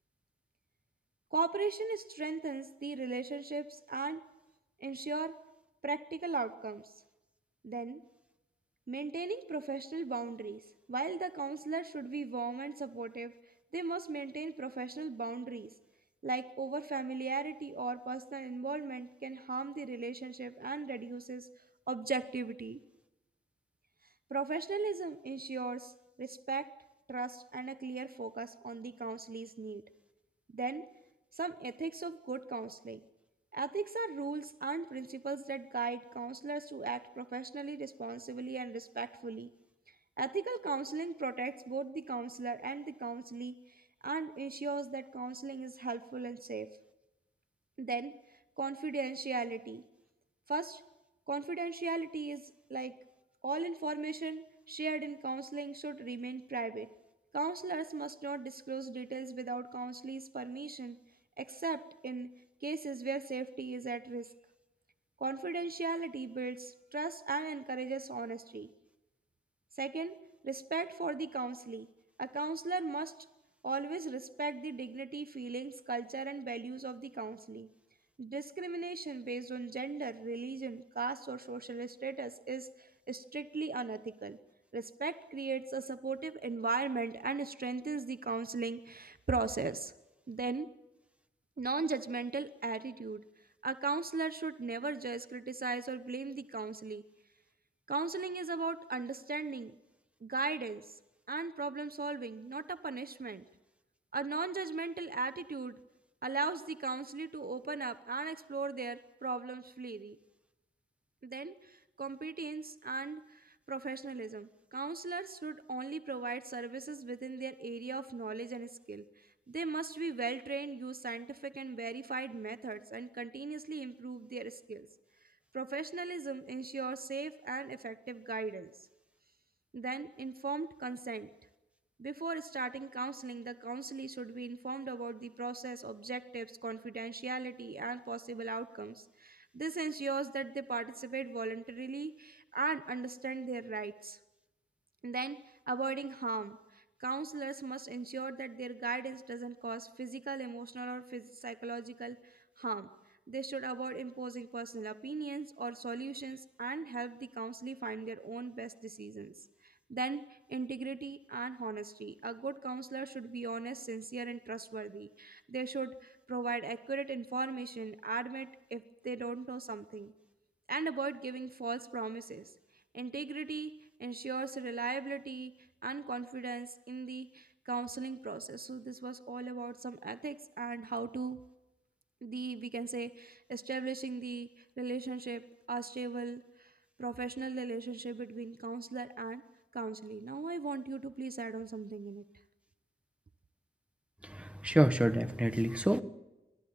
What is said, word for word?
Cooperation strengthens the relationships and ensure practical outcomes. Then, maintaining professional boundaries. While the counselor should be warm and supportive, they must maintain professional boundaries. Like over familiarity or personal involvement can harm the relationship and reduces objectivity. Professionalism ensures respect, trust, and a clear focus on the counselee's need. Then, some ethics of good counseling. Ethics are rules and principles that guide counselors to act professionally, responsibly, and respectfully. Ethical counseling protects both the counselor and the counselee and ensures that counseling is helpful and safe. Then, confidentiality. First, confidentiality is like all information shared in counseling should remain private. Counselors must not disclose details without counselee's permission except in cases where safety is at risk. Confidentiality builds trust and encourages honesty. Second, respect for the counselee. A counselor must always respect the dignity, feelings, culture, and values of the counselee. Discrimination based on gender, religion, caste, or social status is strictly unethical. Respect creates a supportive environment and strengthens the counseling process. Then, non judgmental attitude. A counselor should never judge, criticize, or blame the counselee. Counseling is about understanding, guidance, and problem solving, not a punishment. A non judgmental attitude allows the counselor to open up and explore their problems freely. Then, competence and professionalism. Counselors should only provide services within their area of knowledge and skill. They must be well trained, use scientific and verified methods, and continuously improve their skills. Professionalism ensures safe and effective guidance. Then, informed consent. Before starting counseling, the counselee should be informed about the process, objectives, confidentiality, and possible outcomes. This ensures that they participate voluntarily and understand their rights. Then, avoiding harm. Counselors must ensure that their guidance doesn't cause physical, emotional, or phys- psychological harm. They should avoid imposing personal opinions or solutions and help the counselee find their own best decisions. Then, integrity and honesty. A good counselor should be honest, sincere, and trustworthy. They should provide accurate information, admit if they don't know something, and avoid giving false promises. Integrity ensures reliability and confidence in the counseling process. So, this was all about some ethics and how to the we can say establishing the relationship, a stable professional relationship between counselor and counselee. Now I want you to please add on something in it. Sure, sure, definitely. So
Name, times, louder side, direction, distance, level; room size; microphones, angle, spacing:
voice 1, 1.3-4.2 4.8-5.4 5.8-6.9 7.6-8.0 8.9-10.6 10.9-13.3 13.7-15.7 16.2-21.5 21.9-22.8 24.3-25.9 26.2-26.7 27.1-29.8 30.5-30.8 31.3-33.0 33.5-39.5 39.9-46.7 47.8-48.1 48.6-49.8 50.5-50.8 51.3-53.0 53.4-56.9 57.3-61.0 61.4-62.3 62.6-64.3 65.2-68.7 69.7-70.1 70.4-71.9 72.2-73.1 73.6-77.7 78.2-84.4 84.7-89.9 90.3-90.7 91.6-93.2 93.6-97.0 97.9-99.7 100.2-101.0 101.3-103.5 104.1-105.8 106.2-110.2 111.2-124.9 125.5-128.7 129.7-131.3 132.0-144.2 145.0-152.9 153.3-159.3 159.6-170.1 170.7-172.5 172.9-173.7 174.0-175.5 175.8-181.4 182.2-186.7 187.0-189.4 189.7-192.2, right 4 dB, 50° right, 1.0 m, -38 dB
voice 2, 194.2-196.0, right 1 dB, 5° right, 1.3 m, -28 dB
30.0 x 13.5 x 8.8 m
wide cardioid pair, 80°, 19 cm